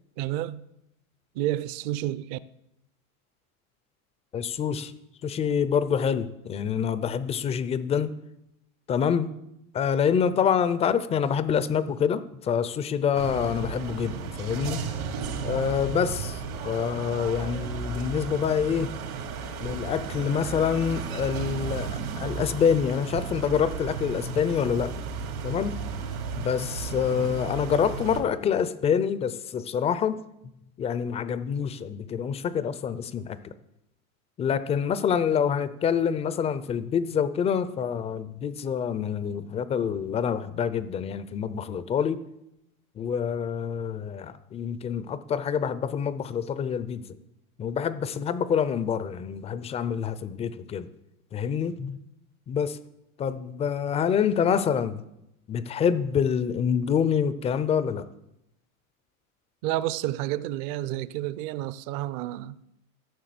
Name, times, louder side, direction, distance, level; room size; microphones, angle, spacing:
voice 1, 0.2-0.6 1.3-2.4 59.6-62.6, right 14 dB, 45° right, 0.6 m, -30 dB
voice 2, 4.3-4.9 5.2-8.1 8.9-9.3 9.7-14.8 15.4-18.9 19.6-25.0 25.4-25.8 26.4-30.2 30.8-33.5 34.4-42.2 43.0-47.0 47.6-50.9 51.3-52.0 52.5-52.8 53.2-55.0 55.5-58.1, left 7 dB, 15° left, 0.4 m, -26 dB
sound 1, 13.1-28.2, right 5 dB, 80° right, 3.0 m, -34 dB
14.0 x 6.4 x 7.7 m
supercardioid pair, 125°, 43 cm